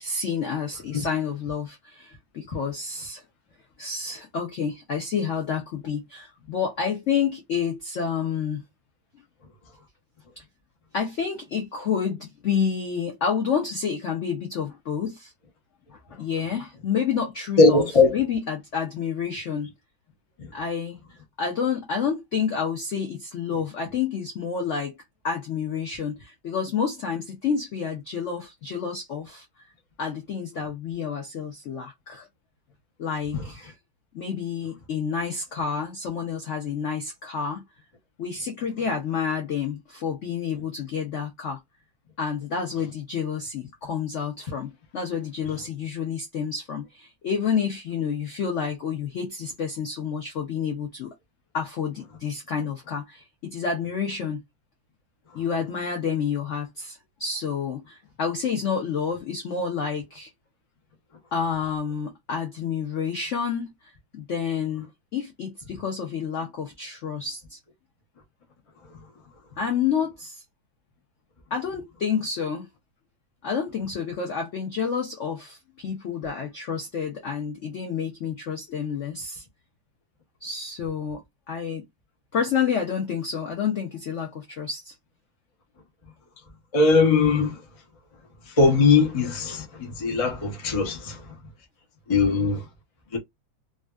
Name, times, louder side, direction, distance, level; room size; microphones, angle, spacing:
voice 1, 0.0-3.2 3.8-8.6 10.4-10.5 10.9-15.3 16.1-19.7 20.5-21.0 21.4-24.9 25.2-29.4 30.0-32.3 33.0-33.7 34.1-37.6 38.2-41.6 42.2-51.1 51.5-54.4 55.3-60.3 61.3-63.7 64.1-67.6 69.6-70.4 71.5-72.7 73.4-79.4 80.4-81.2 81.5-81.8 82.3-84.9, left 6 dB, 65° left, 0.7 m, -29 dB
voice 2, 17.6-18.2 86.7-87.6 88.6-91.2 92.1-92.6 93.1-93.2, left 4 dB, 30° left, 0.6 m, -20 dB
3.2 x 2.5 x 2.3 m
omnidirectional pair, 2.1 m